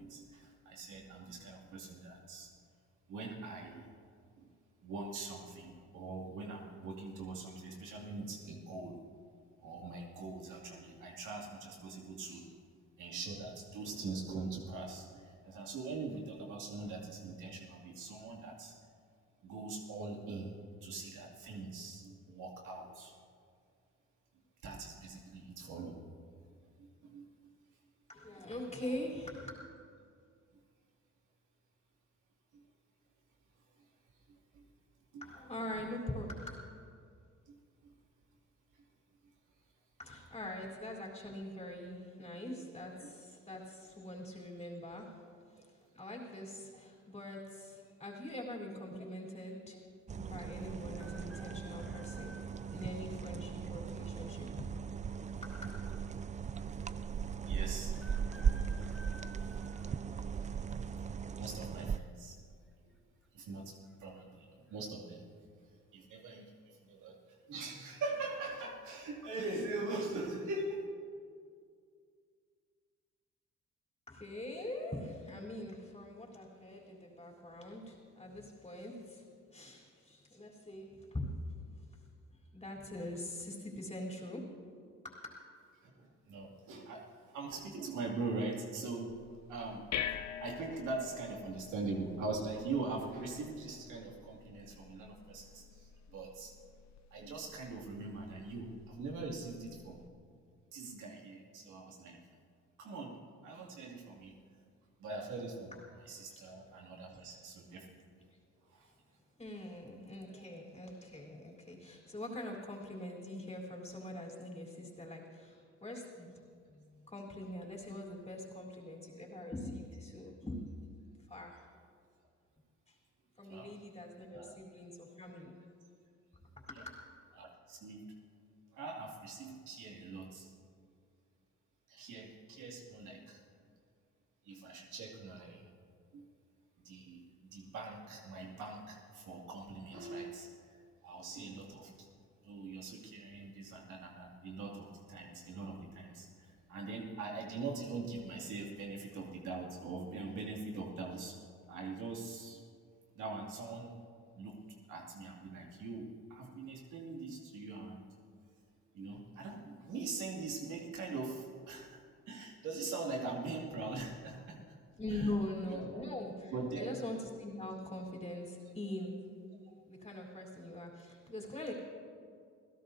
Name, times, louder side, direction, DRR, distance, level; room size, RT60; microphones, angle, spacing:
voice 1, 0.0-2.5 3.1-3.9 4.4-4.5 4.8-9.0 9.6-12.5 13.0-18.7 19.4-20.5 20.8-23.1 24.6-26.0 26.8-27.3 32.5-32.6 34.5-34.7 35.1-35.2 37.5-37.6 37.8-37.9 45.1-45.2 57.4-57.9 61.4-62.4 63.3-63.7 64.0-65.2 65.9-67.2 67.5-70.9 85.8-89.1 89.5-89.8 90.4-96.5 97.1-100.1 100.7-102.2 102.8-104.3 105.0-105.7 106.1-108.0 108.7-108.9 110.3-110.4 123.4-123.7 124.3-124.6 127.4-128.1 128.7-130.5 131.9-133.4 134.4-135.7 136.1-136.2 136.8-137.3 137.5-140.8 141.0-142.1 142.4-151.4 151.7-152.6 153.1-153.9 154.3-154.6 154.9-158.1 158.9-162.0 162.3-164.6 165.1-165.3 165.7-166.0 166.5-167.0, right 3 dB, 90° right, -2 dB, 2.6 m, -42 dB
voice 2, 28.1-29.6 35.2-36.6 40.0-45.1 45.5-45.6 45.9-49.8 50.1-52.4 52.7-54.6 55.4-55.7 74.1-79.3 79.5-81.4 82.5-84.5 85.0-85.3 109.4-116.4 116.7-121.0 121.3-121.6 122.9-123.0 123.4-125.5 126.7-127.0 165.0-169.2 169.9-171.7, left 1 dB, 20° left, -4 dB, 3.7 m, -43 dB
sound 1, 50.1-62.0, right 6 dB, 25° right, 0.4 m, -38 dB
sound 2, 50.9-53.0 53.6-53.7 54.8-55.4 55.7-55.8 56.0-56.1 57.9-60.6 61.1-61.5 62.6-63.0 63.2-63.3 63.9-64.2 64.7-64.9, equal, ahead, 1.4 m, -56 dB
sound 3, 89.1-100.1, left 9 dB, 65° left, 0.7 m, -47 dB
28.0 x 16.5 x 2.8 m, 2.2 s
cardioid pair, 90°, 30 cm